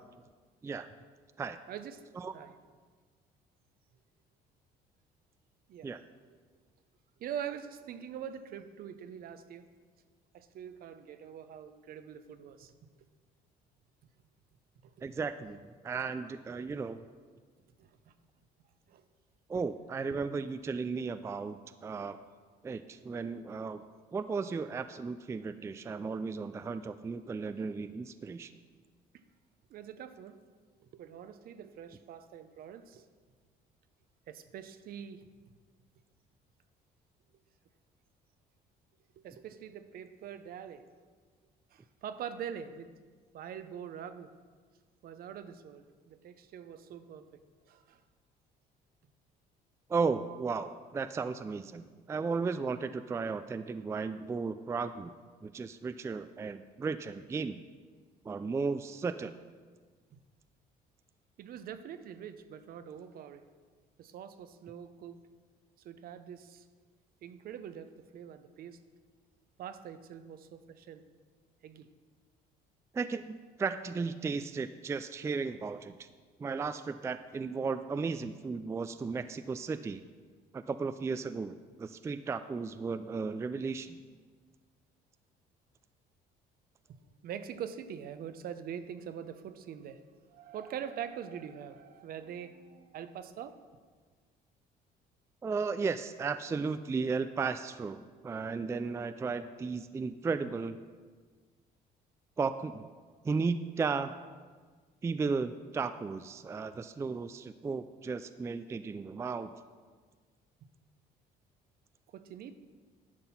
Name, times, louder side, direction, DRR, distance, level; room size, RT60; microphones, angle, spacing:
voice 1, 1.7-2.0 2.3-2.5 5.7-5.9 6.2-6.4 7.2-9.7 10.3-12.9 14.8-15.0 17.8-18.1 18.9-19.0 29.1-29.2 29.7-30.4 30.8-33.1 34.3-35.3 39.2-40.9 41.7-42.9 43.3-44.3 45.0-47.4 47.7-48.0 60.1-60.2 61.4-63.5 64.0-65.2 65.8-66.7 67.2-68.8 69.6-71.0 71.6-71.9 86.9-90.0 90.3-93.6 110.6-110.7 112.1-112.5, right 8 dB, 60° right, 11 dB, 0.7 m, -44 dB
voice 2, 15.0-17.1 19.5-22.2 22.6-23.8 24.1-28.5 49.9-55.1 55.4-57.6 58.3-59.3 72.9-76.1 76.4-80.0 80.5-84.0 95.4-100.8 102.4-102.9 103.2-104.1 105.0-109.5, right 4 dB, 15° right, 11 dB, 0.3 m, -35 dB
11.0 x 6.0 x 5.7 m, 1.5 s
cardioid pair, 110°, 17 cm